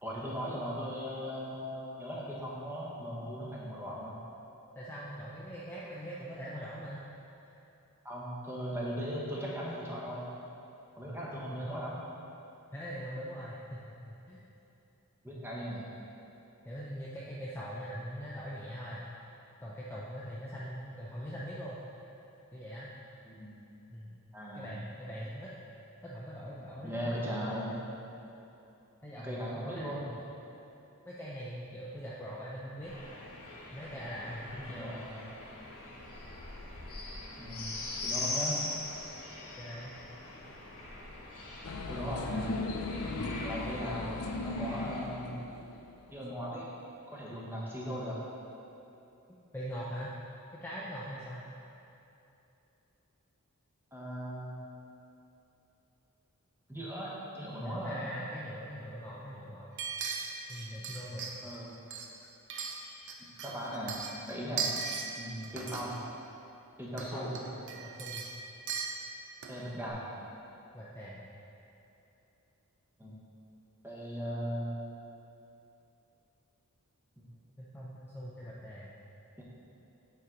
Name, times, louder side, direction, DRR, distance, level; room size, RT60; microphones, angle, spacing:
voice 1, 0.0-4.2 8.0-10.2 11.0-12.0 15.2-15.9 23.3-23.6 24.3-24.7 26.8-27.8 29.2-30.1 34.7-35.2 37.4-38.6 41.9-42.6 43.0-45.4 46.1-46.7 47.1-48.2 53.9-54.5 56.7-58.0 61.4-61.8 63.4-64.0 64.3-64.7 65.2-66.0 66.8-67.3 69.5-70.1 73.0-73.2 73.8-74.8 79.4-79.5, equal, 10° right, -6 dB, 1.0 m, -38 dB
voice 2, 4.7-7.0 7.4-7.5 11.6-11.7 12.7-14.4 16.6-19.0 19.6-21.8 22.5-22.9 23.9-24.2 24.5-25.5 26.0-27.9 29.0-29.9 31.1-32.9 33.7-35.0 39.6-39.9 49.5-50.1 50.5-51.5 57.6-59.7 60.5-61.3 65.4-65.6 67.0-67.5 67.7-68.3 70.7-71.3 77.6-78.9, equal, 10° left, -7 dB, 0.5 m, -42 dB
sound 1, 32.8-45.0, left 2 dB, 70° left, 1.2 m, -42 dB
sound 2, 41.6-46.1, left 3 dB, 85° left, 0.5 m, -37 dB
sound 3, 59.8-61.6 61.9-63.1 63.4-65.1 65.4-66.0 66.9-67.1 67.3-69.6 69.9-70.0, right 5 dB, 55° right, 0.6 m, -38 dB
8.5 x 4.6 x 3.8 m, 2.9 s
head